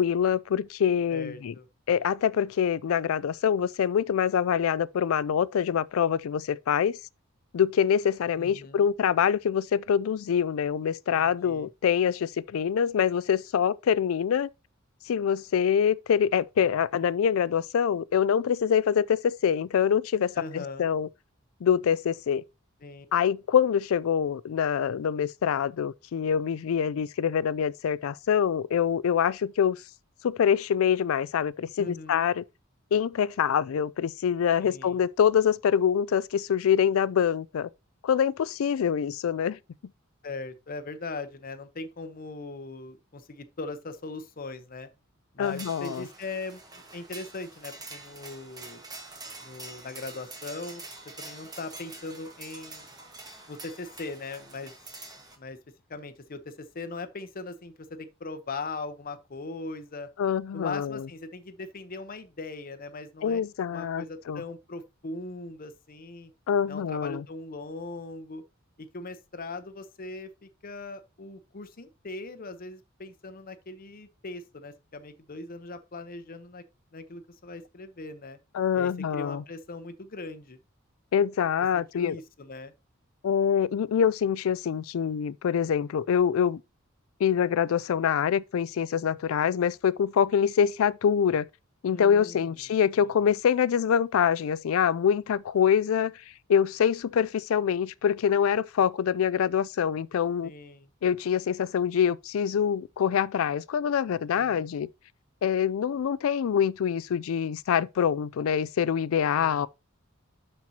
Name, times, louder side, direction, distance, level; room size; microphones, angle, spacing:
voice 1, 0.0-1.5 1.9-7.0 7.5-14.5 15.0-21.1 21.6-22.4 23.1-29.8 30.2-32.4 32.9-37.7 38.0-39.6 45.4-46.1 60.2-61.1 63.2-64.4 66.5-67.2 78.5-79.4 81.1-82.2 83.2-86.6 87.2-91.5 91.8-96.1 96.5-100.5 101.0-104.9 105.4-109.7, left 8 dB, 75° left, 0.3 m, -25 dB
voice 2, 1.1-1.7 8.4-8.9 11.1-11.7 20.3-20.9 22.8-23.1 31.8-32.2 34.6-35.0 40.2-44.9 45.3-48.8 49.4-50.8 51.2-52.9 53.5-54.7 55.4-55.6 55.9-60.1 60.5-63.4 63.7-66.3 66.7-68.4 68.8-76.6 76.9-78.4 78.7-80.6 81.7-82.7 91.9-92.5 100.4-100.9 104.3-104.7 109.3-109.7, left 3 dB, 45° left, 0.8 m, -40 dB
sound 1, 45.4-55.4, right 2 dB, 20° right, 1.5 m, -45 dB
12.0 x 4.4 x 2.8 m
head